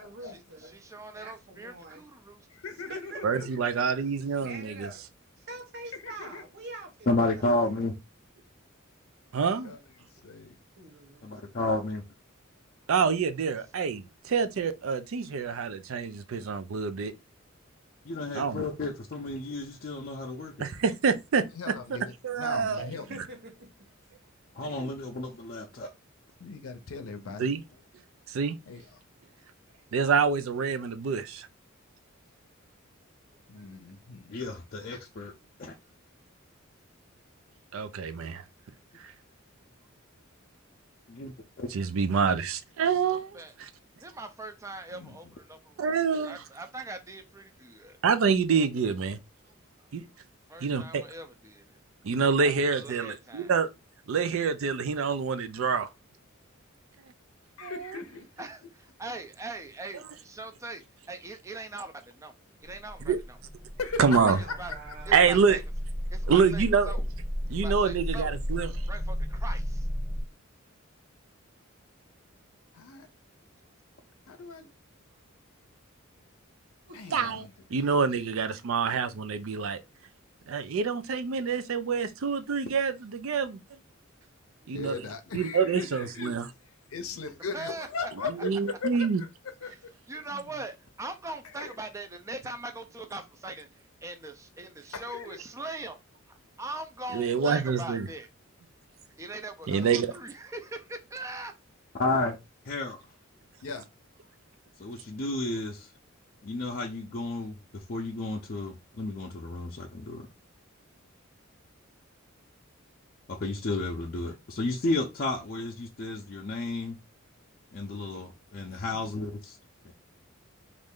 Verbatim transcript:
First, you like all these young niggas. Somebody called me. Huh? Somebody called me. Oh yeah, there. Hey, tell Ter uh, teach her how to change his picture on Club Deck. You done had Club Deck for so many years, you still don't know how to work it. no, Hold on, let me open up the laptop. You gotta tell everybody. See, see. Hey. There's always a ram in the bush. Yeah, the expert. Okay, man. Just be modest. This is my first time ever opening up a room. I, I think I did pretty good. I think you did good, man. You, first you know, time I ever did it. You know, let Harold tell it. You know, let Harold tell it. He the only one that draw. hey, hey, hey, Shote. Hey, it, it ain't all about the number. It ain't all about the number. Come on. It's about, it's hey, look, look. You know, so, you know, a nigga got a slim. Straight fucking Christ. You know a nigga got a small house when they be like, uh, it don't take many. They say, well, it's two or three guys together. You know, yeah, you know they so slim. It's slim good. You know what? I'm gonna think about that the next time I go to a gospel singing and the and the show is slim. I'm gonna yeah, think about slim. that. It ain't that yeah, they got. All right, Harold. Yeah. So what you do is. You know how you going before you go into, let me go into the room so I can do it. Okay, you still be able to do it. So you see up top where it's, you, there's your name and the little, and the houses.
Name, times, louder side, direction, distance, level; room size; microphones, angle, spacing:
voice 1, 0.0-0.7 1.1-2.1 2.9-3.6 4.4-5.0 5.4-7.5 10.8-11.6 23.1-23.9 49.4-49.6 56.9-57.0 64.1-65.5 67.5-67.6 76.9-77.4 84.6-84.7 90.3-90.6, right 2 dB, 55° right, 0.9 m, -45 dB
voice 2, 0.7-2.5 34.9-35.0 43.3-43.5 44.0-48.0 50.5-51.8 52.4-53.5 58.4-58.6 59.0-60.8 61.1-62.3 62.6-63.4 64.2-64.7 65.3-65.6 66.1-67.0 67.5-68.4 68.8-69.9 87.5-88.1 90.1-93.7 94.0-96.0 96.3-98.3 99.2-101.5, right 2 dB, 15° right, 0.4 m, -41 dB
voice 3, 2.5-3.7 5.9-6.4 9.6-9.8 10.2-10.6 21.5-23.2 26.4-27.6 28.7-29.0 33.5-34.4 44.9-45.3 57.6-58.5 63.8-64.8 72.7-73.1 74.3-74.7 76.9-77.5 77.8-78.0 84.7-86.5 86.9-89.1 89.6-89.7 91.4-91.9 94.9-95.4 99.7-100.1 103.6-103.8 118.9-119.2, left 4 dB, 90° left, 0.5 m, -38 dB
voice 4, 3.2-4.9 9.3-9.7 12.9-17.1 18.3-18.6 20.6-21.4 22.2-22.9 27.4-27.6 28.3-28.6 29.9-31.5 37.7-38.4 41.7-43.7 45.8-46.4 48.0-49.2 49.9-50.0 50.6-51.0 52.0-53.7 54.1-55.9 57.7-58.0 63.1-63.2 64.0-64.4 65.1-65.6 66.3-67.0 67.5-68.7 77.1-77.5 77.7-79.8 80.5-83.6 84.7-85.0 85.3-86.5 88.4-89.2 97.1-98.1 99.7-100.1, right 5 dB, 75° right, 0.4 m, -26 dB
voice 5, 7.1-7.9 11.2-12.0 18.0-20.5 24.5-25.9 34.3-35.3 35.6-35.7 41.1-41.7 102.0-102.4 102.6-103.0 104.8-105.9 106.4-110.3 113.3-117.0 117.7-119.6 119.8-119.9, left 2 dB, 45° left, 0.5 m, -32 dB
sound 1, 62.6-70.2, equal, 15° left, 0.7 m, -34 dB
3.1 x 2.5 x 3.6 m
head